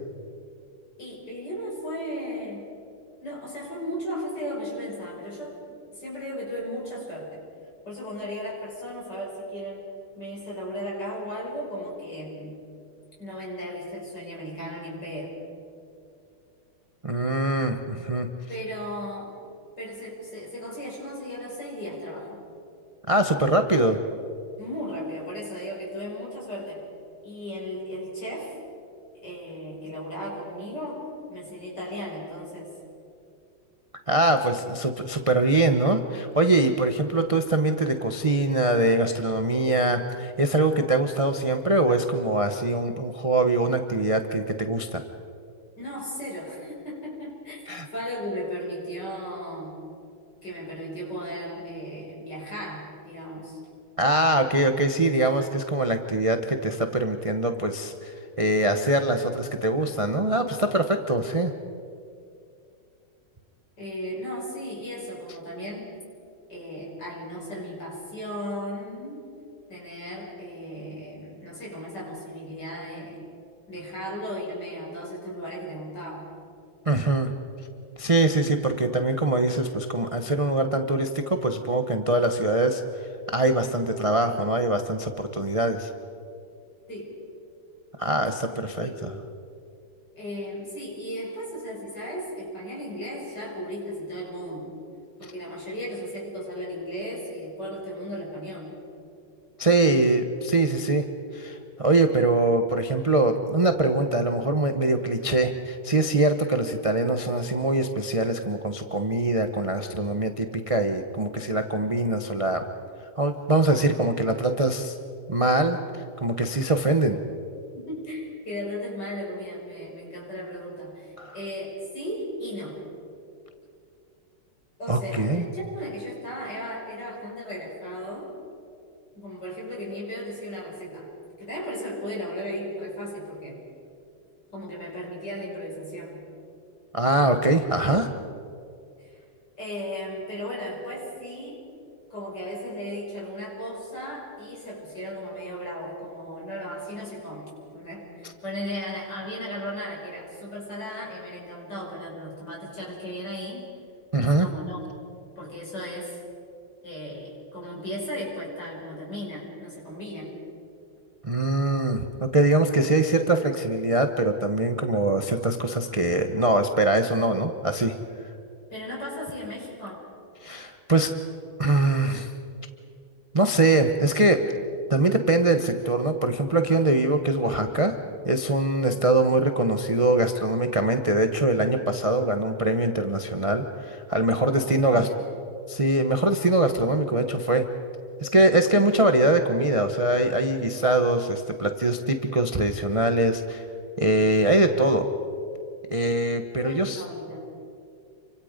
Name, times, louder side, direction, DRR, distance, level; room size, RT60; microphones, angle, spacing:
voice 1, 1.0-2.7 3.2-7.4 7.9-9.9 10.2-12.6 13.2-15.3 18.5-19.4 19.8-22.4 24.6-26.8 27.2-28.6 29.2-32.8 45.8-47.6 47.9-49.9 50.4-53.6 63.8-65.9 66.5-69.3 69.7-73.2 73.7-76.3 86.9-87.1 88.5-89.1 90.2-94.8 95.2-98.8 117.7-122.8 124.8-128.3 129.2-131.1 131.4-133.6 134.5-136.2 139.0-139.2 139.6-141.7 142.1-153.7 154.2-154.8 155.4-156.2 156.8-160.4 168.7-170.0 178.9-179.0 184.5-185.2 196.6-197.5, equal, 50° left, -4 dB, 6.9 m, -36 dB
voice 2, 17.0-18.3 23.1-24.0 34.1-45.0 47.7-47.9 54.0-61.5 76.9-77.3 78.0-85.9 88.0-89.1 99.6-101.0 101.3-112.6 113.2-114.9 115.3-117.2 121.2-121.4 124.9-125.5 136.9-138.1 154.1-154.5 161.2-167.9 170.4-171.2 171.6-172.3 173.3-174.4 174.9-178.0 178.2-185.1 185.7-187.7 188.2-193.6 194.0-195.1 195.9-197.0, right 2 dB, 40° right, 6 dB, 0.5 m, -23 dB
29.5 x 24.5 x 5.1 m, 2.5 s
omnidirectional pair, 2.3 m